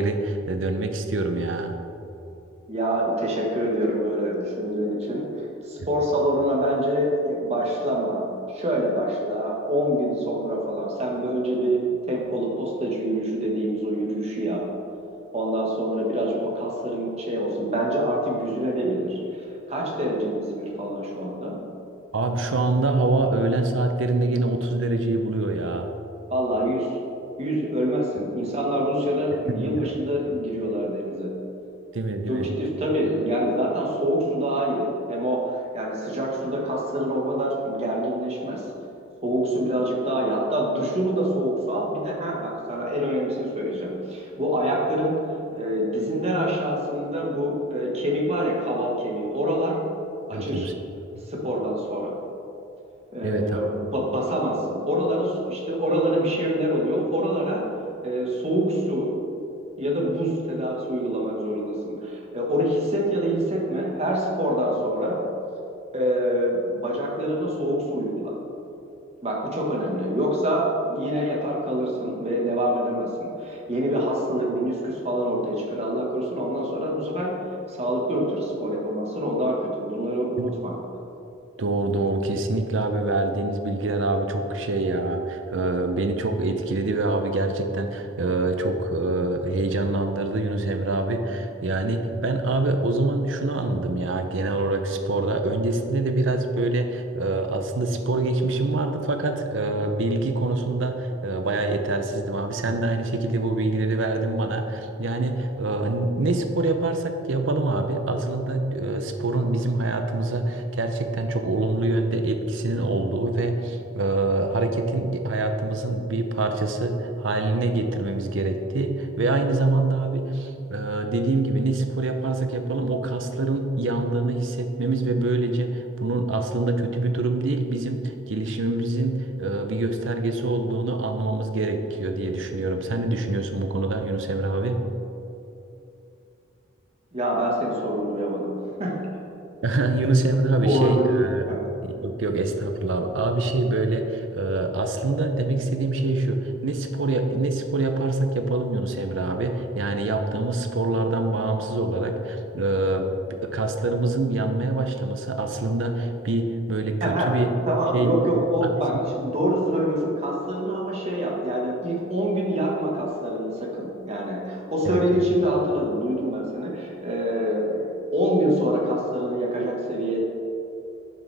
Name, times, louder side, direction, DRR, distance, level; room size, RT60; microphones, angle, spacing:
voice 1, 0.0-1.8 22.1-25.9 31.9-32.5 50.3-50.7 53.2-53.4 80.4-80.5 81.6-134.8 139.6-141.4 141.8-153.2 153.4-157.5 157.9-158.4 164.8-165.0, right 2 dB, 75° right, 6 dB, 0.6 m, -25 dB
voice 2, 2.7-5.3 5.6-14.6 15.3-21.6 26.3-27.0 27.4-31.3 32.3-38.6 39.2-45.3 45.5-49.8 50.3-50.7 51.3-52.1 53.1-57.7 58.0-59.1 59.8-65.2 65.9-68.4 69.2-77.4 77.7-80.8 137.1-138.5 138.8-139.0 140.6-141.2 141.5-141.6 157.0-157.3 157.7-170.2, equal, 35° right, -2 dB, 1.5 m, -25 dB
11.0 x 6.0 x 3.4 m, 2.8 s
head